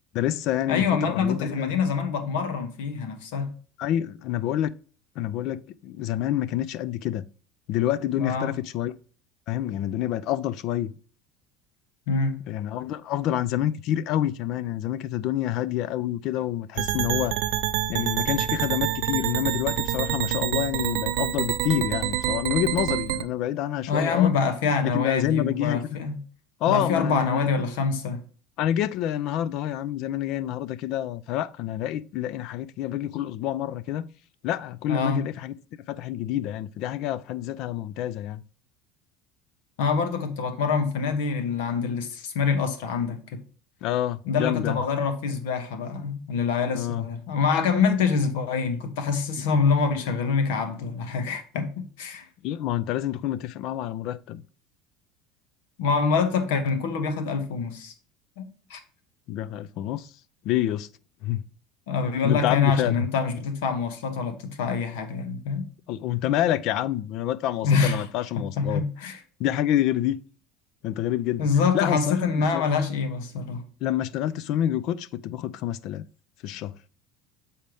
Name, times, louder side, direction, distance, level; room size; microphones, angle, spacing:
voice 1, 0.1-1.7 3.8-4.7 5.2-7.2 7.7-8.9 9.5-10.9 12.5-17.4 17.9-24.3 24.9-26.0 26.6-27.7 28.6-34.1 34.4-35.5 35.9-38.4 43.8-44.8 46.7-47.0 52.4-54.4 59.3-60.1 60.4-60.9 61.2-61.4 62.2-63.1 65.9-68.8 69.4-70.2 70.8-71.5 71.7-72.6 73.8-76.0 76.4-76.7, left 12 dB, 55° left, 0.4 m, -27 dB
voice 2, 0.7-3.5 8.2-8.5 12.1-12.4 23.9-26.2 26.7-28.2 34.9-35.2 39.8-43.4 44.3-52.2 55.8-57.9 58.4-58.8 61.9-65.6 67.6-68.1 68.3-69.2 71.4-73.6, left 5 dB, 90° left, 1.2 m, -25 dB
sound 1, 16.8-23.2, right 12 dB, 75° right, 0.5 m, -27 dB
7.5 x 4.3 x 3.4 m
cardioid pair, 140°, 0 cm